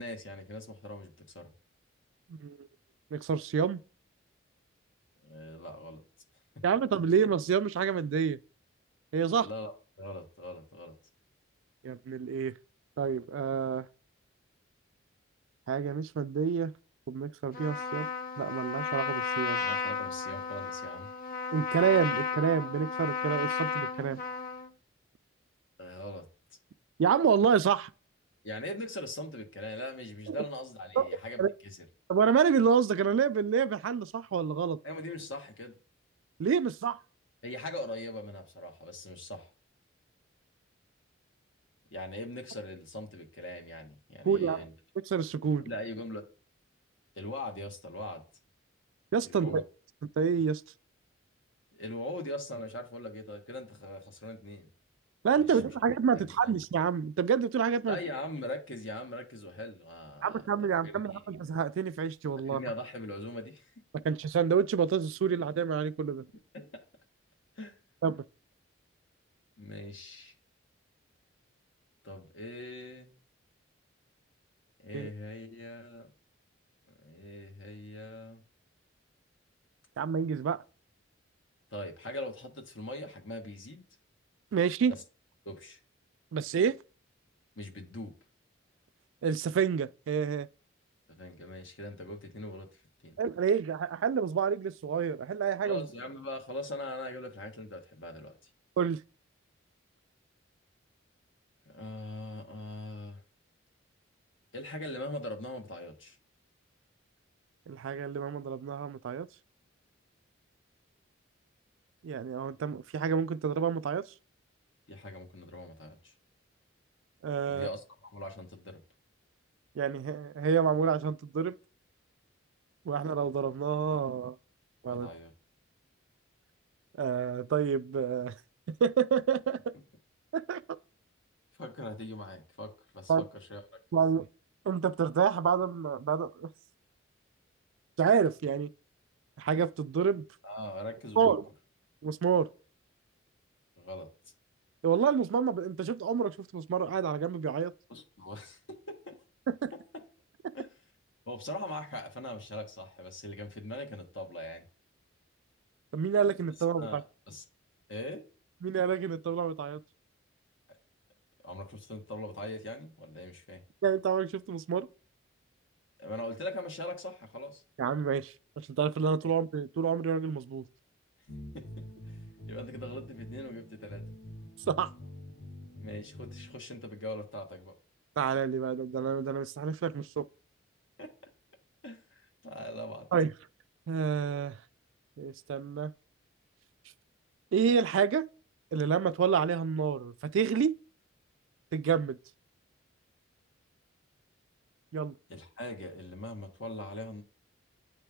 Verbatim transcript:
ناس يعني في ناس محترمة مش بتكسرها. مم. نكسر صيام. آه لا غلط. يا عم طب ليه؟ ما الصيام مش حاجة مادية. هي لا صح. لا غلط غلط غلط. يا ابن الايه. طيب آه حاجة مش مادية وبنكسر فيها الصيام. لا ملناش علاقة بالصيام. مالهاش علاقة بالصيام خالص يا عم. الكلام الكلام بنكسر الكلام، الصمت بالكلام. آه غلط. يا عم والله صح. يعني ايه بنكسر الصمت بالكلام؟ لا مش مش ده اللي انا قصدي عليه، هي حاجة بتتكسر. طب انا مالي باللي قصدك، انا ليه باللي بالحل صح ولا غلط؟ ايوه ما دي مش صح كده. ليه مش صح؟ هي حاجة قريبة منها بصراحة بس مش صح. يعني ايه بنكسر الصمت بالكلام؟ يعني يعني قول يا ايه عم. يعني؟ نكسر السكون. لا اي جملة. الوعد يا اسطى، الوعد. يا اسطى انت، الوعود. انت ايه يا اسطى؟ الوعود يا اسطى، انا مش عارف اقول لك ايه. طيب كده انت خ- خسران اتنين. لا انت مش بتقول مش حاجات ما متقدم حاجة. تتحلش يا عم، انت بجد بتقول حاجات ما لا يا تتحلش. عم ركز يا عم، ركز وحل. يا عم ما انت كمل يا عم كمل يا عم، انت فاكرني زهقتني في عيشتي فاكرني والله. اضحي بالعزومة دي. ما كانش سندوتش بطاطس السوري اللي هتعمل عليه كل ده. طب ماشي. طب ايه؟ ايه ايه هي؟ ايه هي؟ يا عم انجز بقى. طيب حاجة لو اتحطت في المية حجمها بيزيد ماشي. بس ما بتدوبش. بس ايه؟ مش بتدوب. السفنجة. ايه ايه. تمام ماشي كده، انت جاوبت اتنين وغلطت في الاتنين. عيب عليك، احل بصباع رجلي الصغير، احل اي حاجة خلاص بصباع. يا عم بقى، خلاص انا انا هجيب لك الحاجات اللي انت بتحبها دلوقتي. قول لي. آه آه. ايه الحاجة اللي مهما ضربناها ما بتعيطش؟ الحاجة اللي مهما ضربناها ما تعيطش. يعني اه انت م- في حاجة ممكن تضربها ما تعيطش؟ دي حاجة ممكن نضربها ما تعيطش. وهي آه. اصلا معمولة عشان تتضرب. يعني ه- هي معمولة عشان تتضرب، واحنا لو ضربناها ما ما- تعيطش. آه طيب آه. فكر هتيجي معاك، فكر بس طيب، فكر شوية وركز. يعني انت بترتاح بعد ما بعد، مش عارف يعني. حاجة بتتضرب. اه ركز مسمار. وفكر. مسمار. غلط. والله المسمار ما ب... انت شفت عمرك شفت مسمار قاعد على جنب بيعيط؟ بص هو هو بصراحة معاك حق، فأنا همشيها لك صح، بس اللي كان في دماغي كانت الطبلة يعني. طب مين قال لك ان بس الطبلة ما بتعيطش؟ أنا بس. إيه؟ مين قال لك ان الطبلة ما بتعيطش؟ عمرك شفت الطبلة بتعيط يعني ولا إيه؟ مش فاهم. يعني انت عمرك شفت مسمار؟ ما أنا قلت لك همشيها لك صح خلاص. يا عم ماشي، عشان تعرف ان انا طول عمري طول عمري راجل مظبوط. يبقى أنت كده غلطت في اتنين وجبت تلاتة. صح. ماشي خش خش أنت بالجولة بتاعتك بقى. تعالى لي بقى، ده, ده انا ده انا مستحلف لك من الصبح. تعالى ابعت. طيب آه... استنى. ايه هي الحاجة اللي لما تولع عليها النار فتغلي تتجمد؟ يلا. الحاجة اللي مهما تولع عليها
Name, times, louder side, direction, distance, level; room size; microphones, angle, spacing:
voice 1, 0.0-1.5 5.2-6.0 6.5-6.6 9.4-10.9 19.6-21.1 25.8-26.3 28.4-31.8 34.8-35.7 37.4-39.5 41.9-44.7 45.6-46.2 47.2-48.2 49.2-49.6 51.7-54.7 55.3-55.7 56.1-56.5 57.9-60.4 60.8-61.3 62.4-64.0 66.5-66.8 67.6-67.8 69.6-70.3 72.0-73.1 74.8-76.1 77.0-78.4 81.7-83.8 84.9-85.0 85.4-85.8 87.5-88.1 91.1-92.7 93.0-93.2 95.6-98.4 101.7-103.2 104.5-106.2 114.9-116.1 117.5-118.8 124.8-125.3 131.6-133.6 140.4-141.3 143.8-144.1 147.9-148.6 148.9-149.2 149.7-150.0 150.5-150.7 151.3-154.6 156.8-157.4 157.9-158.2 161.4-163.6 166.0-167.6 171.5-172.2 172.5-174.0 175.8-177.7 181.0-181.1 181.8-183.1 195.3-197.2, left 1 dB, 75° left, 1.3 m, -41 dB
voice 2, 2.3-2.7 3.1-3.8 6.6-8.4 9.1-9.5 11.8-12.5 13.0-13.9 15.7-16.7 17.1-18.1 18.4-19.6 21.5-24.2 27.0-27.9 30.3-30.4 31.0-31.1 31.4-31.5 32.1-34.8 36.4-37.0 44.3-44.6 45.1-45.6 49.1-49.6 50.2-50.6 55.2-58.0 60.2-62.6 64.0-66.2 68.0-68.2 74.9-75.1 80.0-80.6 84.5-84.9 86.3-86.7 89.2-90.5 93.2-95.8 98.8-99.0 107.7-109.3 112.0-114.1 117.2-117.7 119.8-121.5 122.9-124.3 124.8-125.1 127.0-128.3 128.7-129.7 130.3-130.6 133.1-133.2 133.9-134.3 134.7-136.5 138.0-138.7 139.4-140.2 141.2-141.4 142.0-142.5 144.8-147.7 149.6-149.7 155.9-157.0 158.6-159.8 163.8-164.9 167.8-170.7 174.7-174.9 178.2-180.2 183.1-183.3 183.9-184.6 185.2-185.9 187.5-188.2 188.7-190.7 191.7-192.2 194.9-195.1, right 7 dB, 80° right, 0.3 m, -28 dB
Trumpet, 17.5-24.7, left 5 dB, 45° left, 0.7 m, -34 dB
sound 1, 171.3-176.5, equal, 90° left, 1.5 m, -46 dB
9.2 x 3.4 x 3.4 m
head